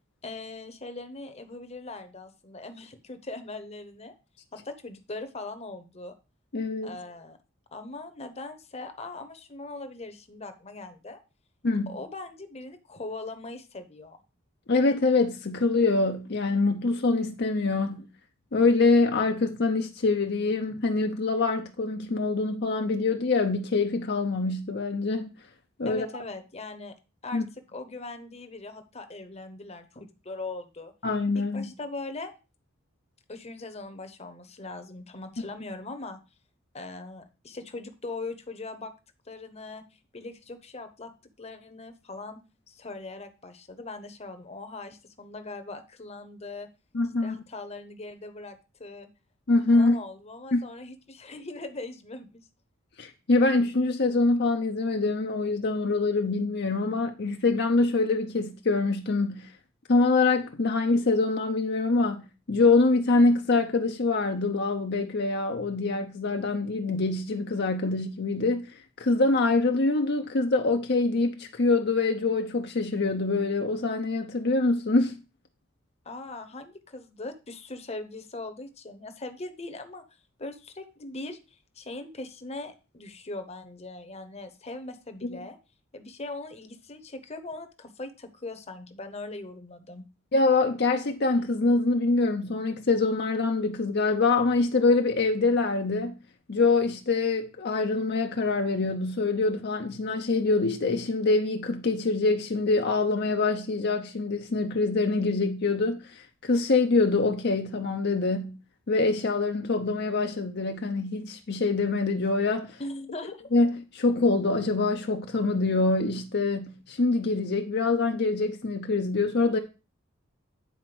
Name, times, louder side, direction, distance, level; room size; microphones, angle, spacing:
voice 1, 0.2-4.1 4.5-6.2 6.8-7.4 7.7-11.2 11.9-14.2 25.8-26.9 27.2-27.4 27.7-30.9 31.4-32.3 33.3-36.2 36.7-38.9 39.3-39.8 40.1-41.1 41.4-42.4 42.7-46.7 47.2-49.1 49.7-52.4 76.0-80.0 80.4-85.6 85.9-90.0 112.8-113.4, left 2 dB, 30° left, 1.0 m, -40 dB
voice 2, 6.5-6.9 11.6-11.9 14.7-18.0 18.5-25.3 25.8-26.1 27.3-27.4 31.0-31.7 46.9-47.4 49.5-50.0 50.5-50.6 53.0-59.5 59.9-75.2 85.2-85.4 90.3-96.2 96.5-108.6 108.9-112.8 113.5-119.6, left 3 dB, 55° left, 0.7 m, -25 dB
9.4 x 4.3 x 6.0 m
head